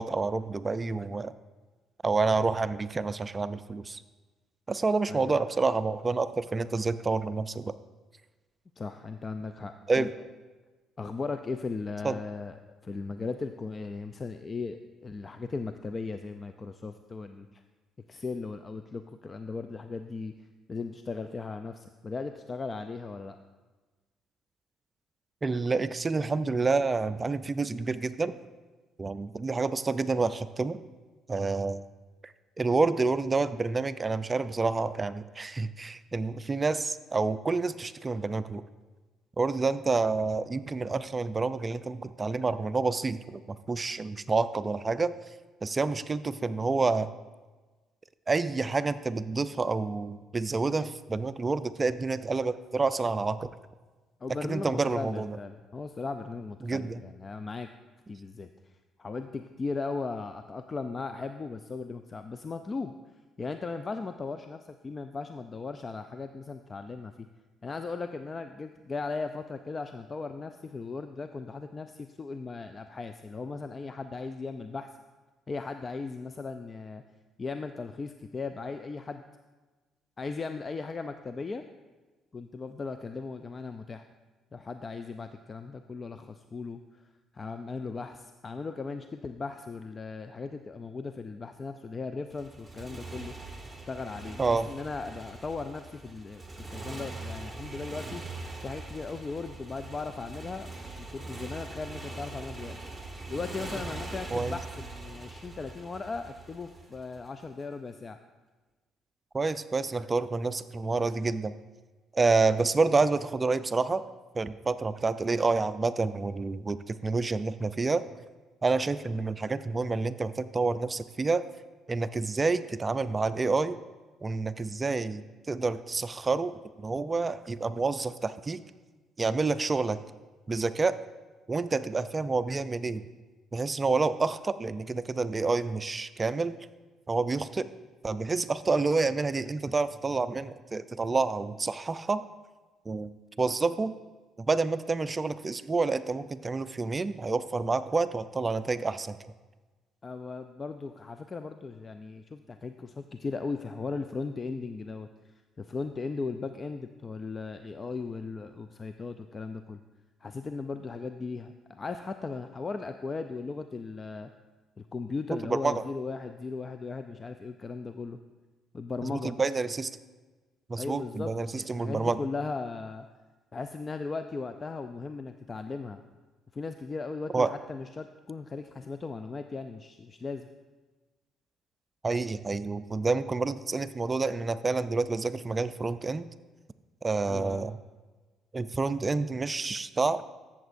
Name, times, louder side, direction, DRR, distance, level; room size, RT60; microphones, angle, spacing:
voice 1, 0.0-1.3 2.0-4.0 4.7-7.7 9.9-10.1 12.0-12.2 25.4-28.3 29.0-30.8 31.3-31.8 32.2-38.6 39.4-45.1 45.6-47.1 48.3-53.5 54.4-55.4 56.6-57.0 94.4-94.7 104.3-104.6 109.3-111.5 112.1-114.0 114.3-118.1 118.6-121.4 121.9-123.8 124.2-126.5 126.8-128.6 129.2-130.0 130.5-131.0 131.5-133.0 133.5-136.6 137.1-137.7 138.0-142.2 142.9-143.1 143.4-143.9 144.4-149.3 165.3-165.8 169.0-169.9 170.7-172.2 177.3-177.5 182.0-186.2 187.0-187.8 188.5-190.2, right 3 dB, 30° right, 14 dB, 0.4 m, -28 dB
voice 2, 8.8-10.1 11.0-17.6 18.1-20.3 20.7-23.4 54.2-57.7 58.1-58.5 59.0-62.9 63.4-67.1 67.6-74.9 75.5-77.0 77.4-79.2 80.2-81.6 82.3-84.0 84.5-87.0 87.3-93.3 93.9-96.4 96.7-98.2 98.6-100.7 101.0-102.8 103.3-108.2 150.0-159.8 160.2-164.3 164.8-168.2 168.7-169.4 170.8-173.1 173.5-176.0 176.5-180.5 187.3-187.7, left 4 dB, 35° left, 8 dB, 0.4 m, -37 dB
Motorcycle, 92.3-107.5, right 2 dB, 10° right, 1.7 m, -42 dB
14.0 x 7.4 x 2.6 m, 1.3 s
supercardioid pair, 60°, 0 cm